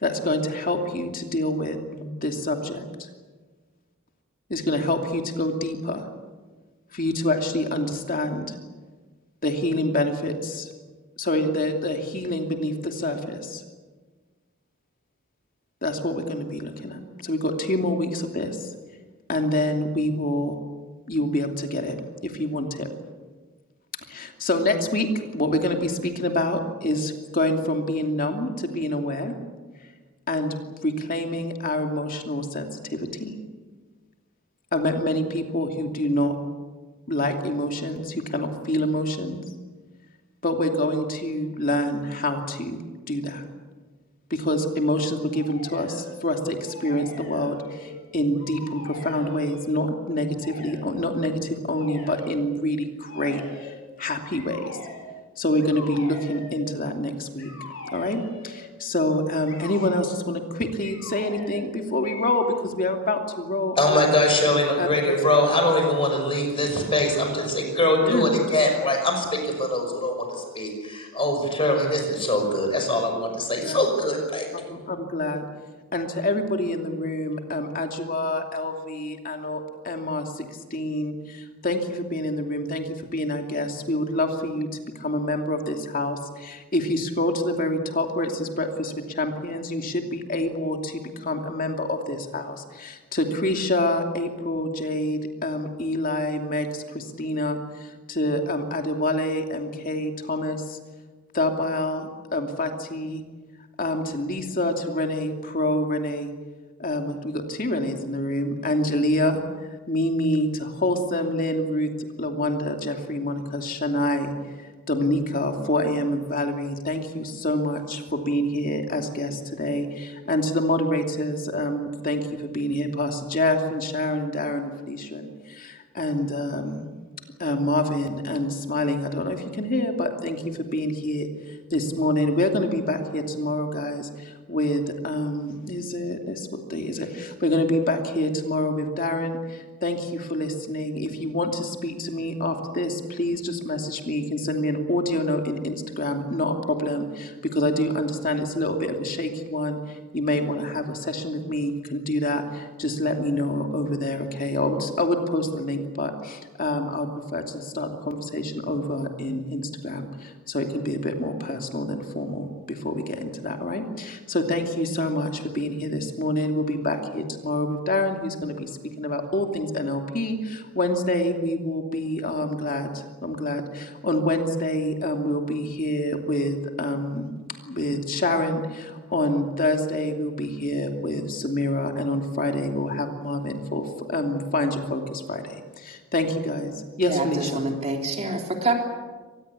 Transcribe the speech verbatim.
that's going to help you to deal with this subject. It's going to help you to go deeper, for you to actually understand the healing benefits, sorry, the, the healing beneath the surface. That's what we're going to be looking at. So we've got two more weeks of this, and then we will, you will be able to get it if you want it. So next week, what we're going to be speaking about is going from being numb to being aware and reclaiming our emotional sensitivity. I've met many people who do not like emotions, who cannot feel emotions, but we're going to learn how to do that, because emotions were given to us for us to experience the world in deep and profound ways, not negatively, not negative only, but in really great, happy ways. So we're going to be looking into that next week. All right. So um, anyone else just want to quickly say anything before we roll, because we are about to roll. Oh my gosh, Shirley, I'm ready to roll. I don't even want to leave this space. I'm just saying, girl, do it again. Right? I'm speaking for those who don't want to speak. Oh, Shirley, this is so good. That's all I want to say. So good. Thank you. I'm glad. And to everybody in the room, um, Adjoa, Elvie, Anop, M R sixteen, thank you for being in the room. Thank you for being our guests. We would love for you to become a member of this house. If you scroll to the very top where it says Breakfast with Champions, you should be able to become a member of this house. To Krisha, April, Jade, um, Eli, Megs, Christina, to um, Adewale, M K, Thomas, Thabile, um, Fatih, Um, to Lisa, to Renee, Pro, Renee, um, we've got two Renees in the room, Angelia, Mimi, to Wholesome, Lynn, Ruth, Lawanda, Jeffrey, Monica, Shania, Dominica, four A M and Valerie. Thank you so much for being here as guests today. And to the moderators, um, thank you for being here, Pastor Jeff and Sharon and Darren and Felicia and um, Uh, Marvin and Smiling. I don't know if you can hear, but thank you for being here this morning. We're going to be back here tomorrow, guys, with, um, is it, it's, what day is it? We're going to be back here tomorrow with Darren. Thank you for listening. If you want to speak to me after this, please just message me. You can send me an audio note in Instagram, not a problem, because I do understand it's a little bit of a shaky one. You may want to have a session with me. You can do that. Just let me know over there, okay? I would, I would post the link, but um, I would prefer to start the conversation over in Instagram, so it can be a bit more personal than formal before we get into that, all right? So thank you so much for being here this morning. We'll be back here tomorrow with Darren, who's going to be speaking about all things N L P. Wednesday, we will be, oh, I'm glad, I'm glad. On Wednesday, um, we'll be here with, um, with Sharon. On Thursday, we'll be here with Samira, and on Friday, we'll have Marvin for um, Find Your Focus Friday. Thank you, guys. Yes, yeah, I just want to thank Sharon for coming.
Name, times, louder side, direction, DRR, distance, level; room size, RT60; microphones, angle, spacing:
voice 1, 0.0-2.8 4.5-6.1 6.9-8.5 9.4-10.7 11.2-13.6 15.8-18.7 19.3-20.6 21.1-22.0 22.2-22.9 24.1-29.3 30.3-33.4 34.7-36.3 37.1-39.4 40.4-42.8 43.1-43.5 44.3-54.8 55.4-57.5 57.9-64.3 64.8-64.9 65.3-65.6 68.0-68.3 73.6-73.8 74.7-75.4 75.9-80.5 80.7-100.8 101.3-103.2 103.8-106.3 106.8-109.4 109.9-111.9 112.2-114.3 114.9-126.9 127.4-130.4 130.7-168.7 169.0-177.3 177.7-187.6, left 1 dB, 40° left, 4 dB, 2.8 m, -27 dB
sound 1, 45.3-46.2 46.6-48.1 48.3-49.6 50.4-50.9 51.7-52.3 53.0-53.8 54.3-55.1 55.6-56.5 57.4-58.6 59.5-60.0 60.8-61.7 62.0-62.7, left 3 dB, 75° left, 6.7 m, -40 dB
voice 2, 63.8-74.5, left 1 dB, 25° left, 4 dB, 5.8 m, -22 dB
voice 3, 187.0-188.7, right 2 dB, 30° right, 3 dB, 3.5 m, -26 dB
24.5 x 20.0 x 8.5 m, 1.4 s
head